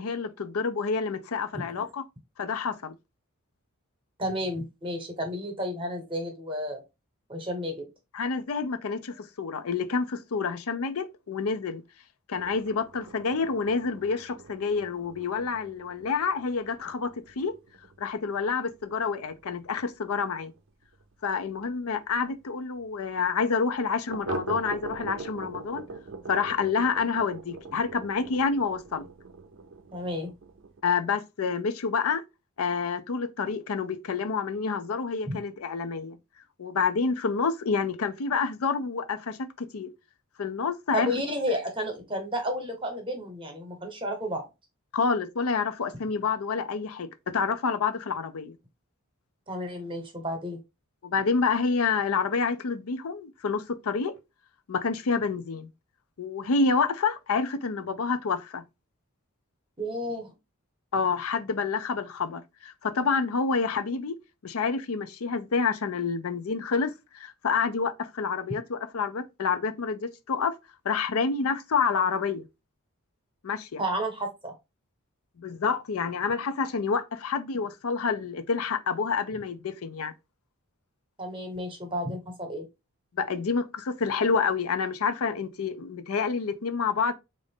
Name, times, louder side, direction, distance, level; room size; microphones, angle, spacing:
voice 1, 0.0-2.0 2.4-2.9 8.1-11.8 12.3-17.1 17.4-17.5 18.0-20.5 21.2-25.8 26.3-29.0 30.8-32.2 32.6-36.2 36.6-39.9 40.4-41.1 44.9-47.1 47.3-48.6 51.0-54.1 54.7-55.7 56.2-58.6 60.9-64.2 64.4-70.5 70.8-72.4 73.4-73.8 75.4-80.1 83.1-87.1, left 5 dB, 75° left, 0.5 m, -28 dB
voice 2, 4.2-6.8 7.3-7.9 29.9-30.3 35.3-35.4 40.9-44.4 49.5-50.6 59.8-60.3 73.8-74.5 81.2-82.6, equal, 20° right, 0.9 m, -32 dB
sound 1, 12.3-21.6 21.9-22.0 22.3-22.4 22.8-22.9 24.1-30.8, right 3 dB, 55° right, 0.5 m, -42 dB
3.7 x 2.5 x 3.5 m
head